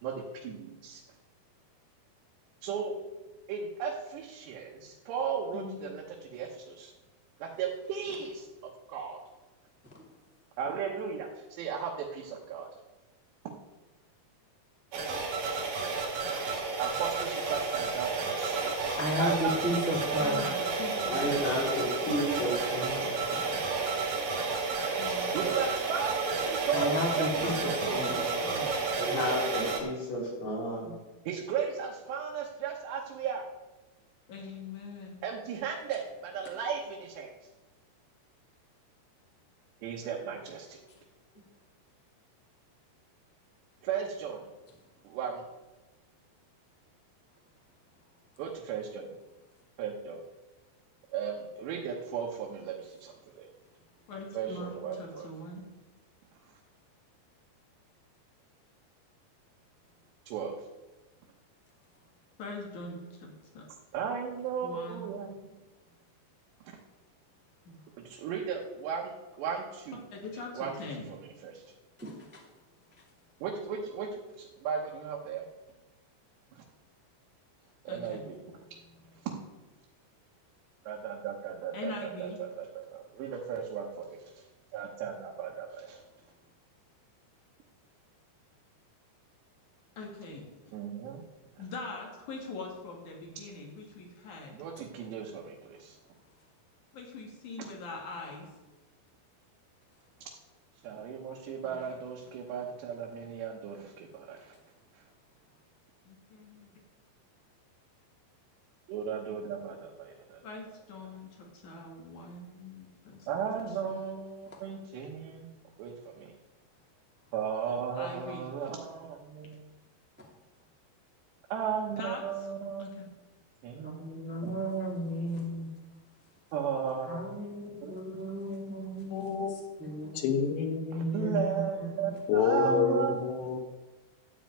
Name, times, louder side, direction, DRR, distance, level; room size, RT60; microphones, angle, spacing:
voice 1, 0.0-1.0 2.6-2.9 3.5-6.9 7.4-9.2 10.6-12.7 16.8-18.7 19.2-19.6 20.3-20.4 25.3-28.8 31.3-33.5 35.2-37.3 39.8-40.8 43.8-44.5 45.0-45.4 48.4-49.1 49.8-50.2 51.1-53.5 54.3-55.3 60.3-60.6 63.9-65.3 66.6-66.8 68.0-69.1 69.4-70.0 70.6-70.7 71.2-71.6 73.4-75.4 76.5-76.6 77.8-78.4 79.2-79.4 80.9-84.4 84.7-86.0 90.7-91.2 94.5-96.0 100.8-104.6 108.9-110.4 113.3-115.5 115.8-116.3 117.3-119.7 121.5-122.9 123.6-124.0 124.4-124.5 126.5-127.3 127.8-127.9 131.1-133.2, right 7 dB, 85° right, -1 dB, 3.3 m, -35 dB
voice 2, 5.5-5.9 20.2-21.6 25.0-25.5 27.4-28.7 34.3-35.2 54.1-55.6 62.4-63.6 64.6-65.2 67.6-67.7 70.1-71.1 77.9-78.2 81.7-82.4 90.0-90.4 91.6-94.5 96.9-98.5 101.6-102.0 106.0-106.7 110.4-113.5 113.8-114.0 117.9-118.4 122.0-122.2 122.8-123.1 132.6-132.8, left 2 dB, 50° left, 0 dB, 3.4 m, -42 dB
Digital Data Beeps, 14.9-29.8, right 4 dB, 60° right, 3.5 m, -31 dB
voice 3, 19.0-20.4 23.3-23.8 26.7-28.1 72.0-72.4 123.8-125.7 127.1-130.3 132.6-133.0, equal, 10° right, -2 dB, 0.5 m, -34 dB
voice 4, 21.1-23.2 29.0-30.9 130.9-132.1 133.1-133.2, equal, 70° left, -5 dB, 6.5 m, -33 dB
voice 5, 129.1-131.4 132.3-133.6, left 6 dB, 85° left, 5 dB, 3.4 m, -29 dB
12.5 x 5.2 x 8.9 m, 1.1 s
omnidirectional pair, 4.8 m